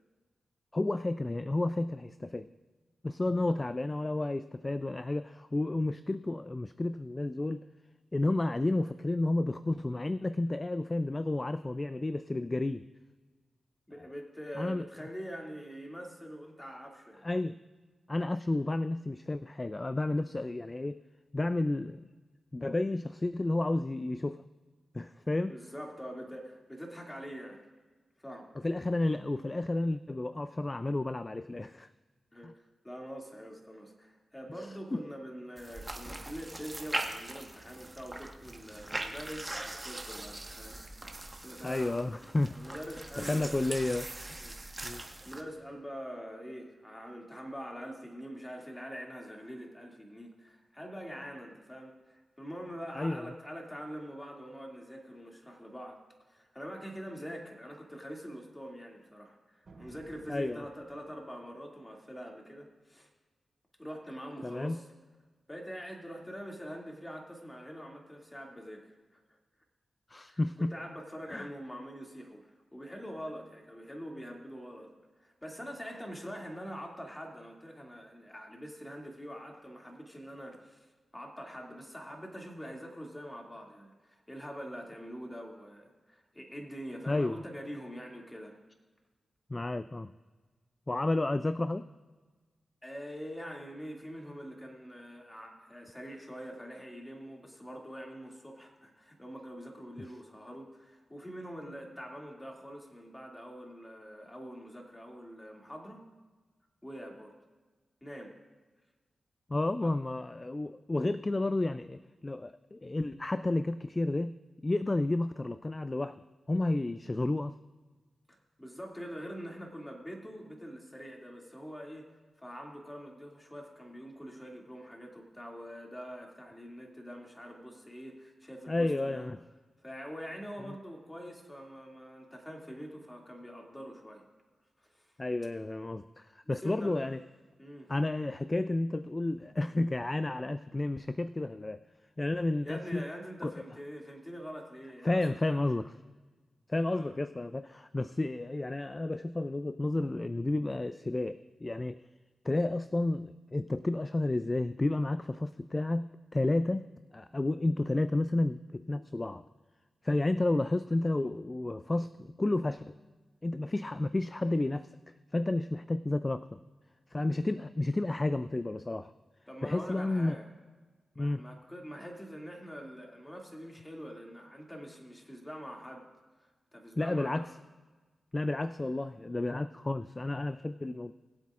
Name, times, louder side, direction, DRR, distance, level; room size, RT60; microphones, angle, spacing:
voice 1, 0.7-2.5 3.0-7.6 8.1-12.8 14.6-14.8 17.2-17.6 18.1-21.0 21.3-22.1 22.5-24.4 24.9-25.6 28.6-31.9 32.4-32.5 34.9-35.0 41.6-42.6 43.2-44.5 44.8-45.0 53.0-53.3 60.3-60.7 64.4-64.8 70.1-70.7 71.3-71.5 87.1-87.4 89.5-90.1 90.9-91.9 109.5-114.4 114.6-116.2 116.5-117.5 128.7-129.4 130.7-130.8 135.2-137.2 137.9-141.8 142.2-143.1 143.4-143.5 145.0-145.9 146.7-152.0 152.4-156.9 157.1-159.4 160.0-163.0 163.4-164.9 165.3-166.6 167.1-169.1 169.6-170.4 171.2-171.4 177.0-177.5 178.3-181.1, left 2 dB, 30° left, 13 dB, 0.3 m, -31 dB
voice 2, 13.9-17.3 25.5-27.6 28.2-28.5 32.3-41.1 41.4-42.1 42.5-43.7 44.4-56.0 56.3-63.1 63.8-64.9 65.5-69.2 70.2-74.9 75.2-80.9 81.1-88.6 92.8-106.1 106.8-107.3 108.0-108.3 109.8-109.9 118.3-122.1 122.4-129.3 129.8-134.2 134.8-135.1 136.4-137.0 137.6-137.9 142.6-145.8 146.9-147.1 169.5-170.5 171.1-176.0 176.7-177.5, equal, 15° left, 0 dB, 2.4 m, -44 dB
gore blood flesh gurgle, 35.6-45.4, right 2 dB, 25° right, 1.4 m, -41 dB
sound 1, 59.6-61.4, right 2 dB, 65° right, 3.3 m, -55 dB
21.5 x 8.1 x 2.5 m, 1.3 s
cardioid pair, 50°, 0 cm